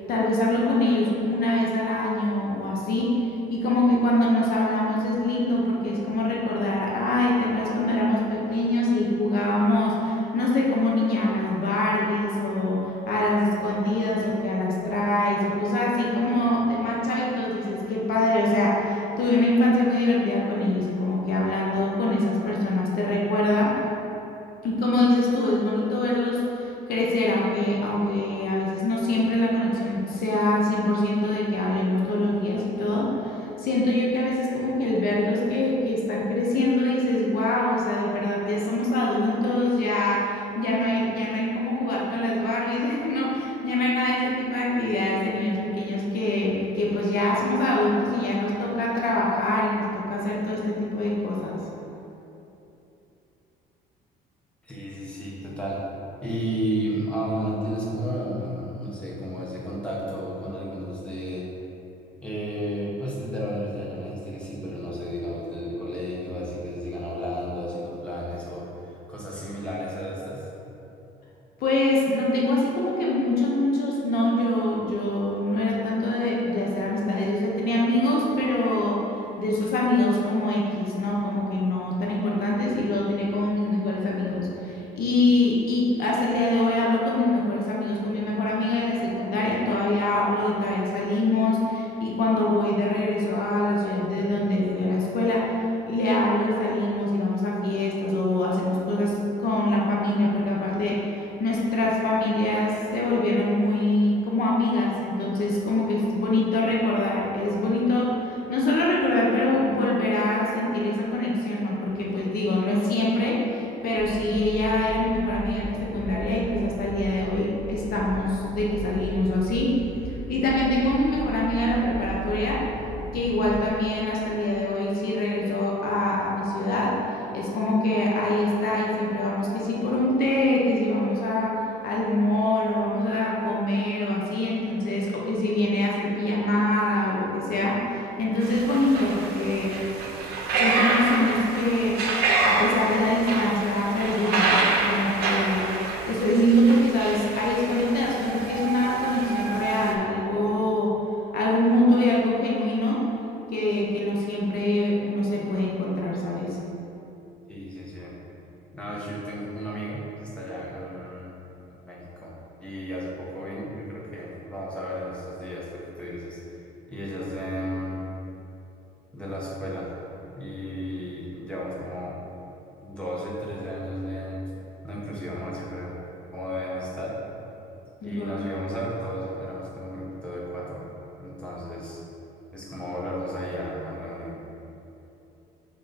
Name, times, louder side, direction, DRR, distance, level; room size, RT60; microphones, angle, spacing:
voice 1, 0.1-3.2 3.5-23.8 24.6-51.6 71.6-79.0 79.4-95.5 95.8-119.8 120.3-122.7 123.1-127.0 127.3-139.8 140.5-142.0 142.4-145.7 146.1-150.9 151.3-153.1 153.5-156.6 178.0-178.3, left 1 dB, 60° left, -3 dB, 1.1 m, -24 dB
voice 2, 54.6-55.9 56.2-61.5 62.2-70.5 157.5-158.2 158.7-161.3 161.8-162.3 162.6-166.4 166.9-168.0 169.1-169.9 170.4-172.1 172.8-174.5 174.8-176.0 176.3-177.2 178.0-180.9 181.2-182.0 182.5-184.4, equal, 5° left, -6 dB, 1.4 m, -33 dB
sound 1, 114.0-123.7, right 2 dB, 25° right, 0.9 m, -36 dB
sound 2, 138.4-149.9, right 3 dB, 65° right, 0.8 m, -27 dB
6.2 x 4.1 x 4.3 m, 2.9 s
cardioid pair, 110°, 17 cm